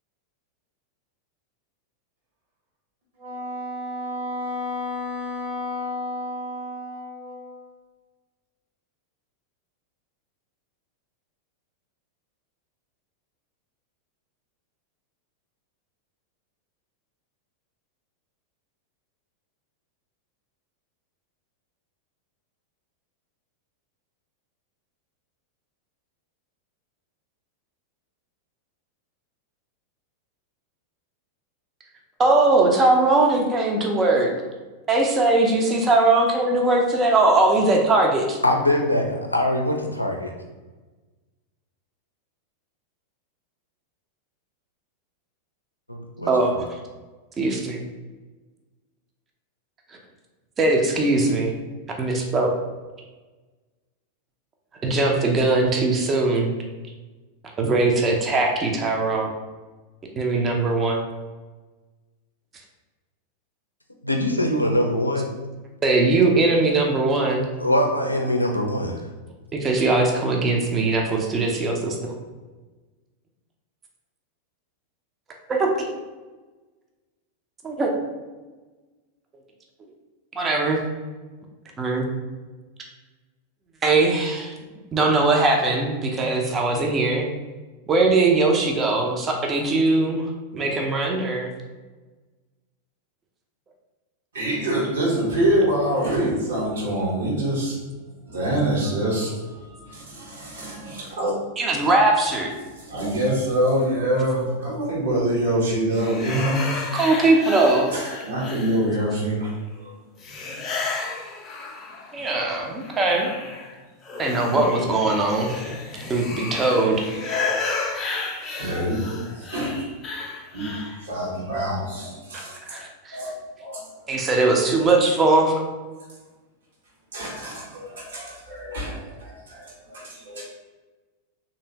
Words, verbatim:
Oh, Tyrone came to work. Hey, Sage, you see Tyrone coming to work today? Oh, oh, he's at Target. I've been there. I already went to Target. Oh, excuse me. Said excuse me. I misspoke. I jumped the gun too soon. I was ready to attack you, Tyrone. Enemy number one. Did you say you were number one? Say you enemy number one. Why am I enemy number one? Because you always come against me. You're not supposed to do this to your sister. Whatever. I don't know what happened because I wasn't here. Where did Yoshi go? So, did you make him run or? He just disappeared while I was reading something to him. He just vanished. Just... He was raptured. I guess so, yeah. I like Brother Yoshi though. You know? Cool people though. I can do with Yoshi. Yeah, okay. I didn't know what was going on. Truth be told. Yeah, five to bounce. He said it was too much for him.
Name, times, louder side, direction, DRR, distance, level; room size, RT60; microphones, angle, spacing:
Wind instrument woodwind instrument, 3.2-7.7, left 2 dB, 50° right, 1.2 m, -32 dB
voice 1, 32.2-34.3 34.9-38.4 46.3-46.7 47.4-47.8 50.6-51.5 52.0-52.5 54.8-56.5 57.6-59.3 60.2-61.0 65.8-67.4 69.5-72.1 75.5-75.9 77.6-77.9 80.4-80.8 81.8-82.0 83.8-84.5 84.9-87.3 87.9-91.5 101.6-102.5 106.9-108.0 112.1-113.3 114.2-115.7 116.1-117.1 118.6-118.7 122.7-123.2 124.1-125.6, right 2 dB, 20° right, 1 dB, 0.5 m, -20 dB
voice 2, 38.4-40.3 45.9-46.6 64.0-65.3 67.6-69.0, left 1 dB, 85° left, 2 dB, 0.4 m, -23 dB
voice 3, 94.3-97.8 98.2-101.3 102.7-107.1 107.9-110.0 111.9-112.3 117.4-118.1 118.4-119.8 120.2-122.8 123.1-124.0 127.1-130.4, right 1 dB, 65° right, -5 dB, 1.2 m, -26 dB
sound 1, 105.9-109.1 110.2-112.2 112.6-121.0, left 4 dB, 25° left, 0.5 m, -32 dB
3.3 x 2.7 x 2.8 m, 1.3 s
figure-of-eight pair, 90°, 0 cm